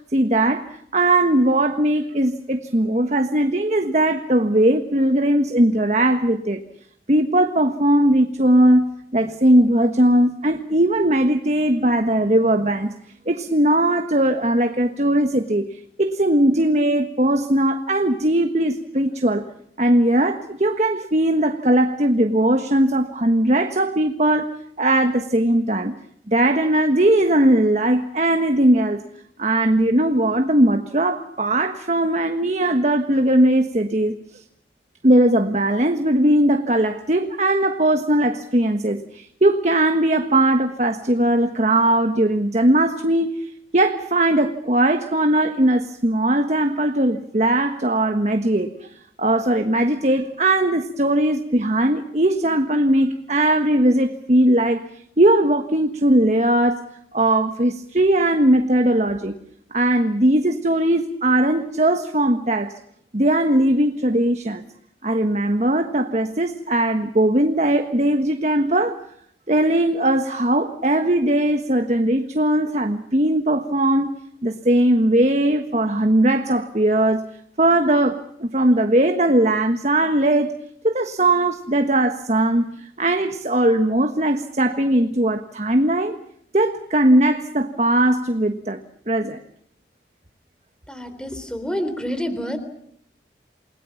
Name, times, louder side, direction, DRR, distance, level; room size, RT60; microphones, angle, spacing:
voice 1, 0.0-6.6 7.1-12.9 13.3-19.5 19.8-26.0 26.3-29.0 29.4-34.4 35.0-48.9 49.2-54.9 55.2-56.8 57.1-59.4 59.7-62.8 63.1-64.6 65.0-69.0 69.5-77.2 77.6-80.6 80.8-86.2 86.5-88.8 89.1-89.4, right 1 dB, 40° right, 7 dB, 1.4 m, -19 dB
voice 2, 90.9-92.6, equal, 5° left, 9 dB, 3.7 m, -28 dB
29.0 x 21.0 x 7.2 m, 0.69 s
head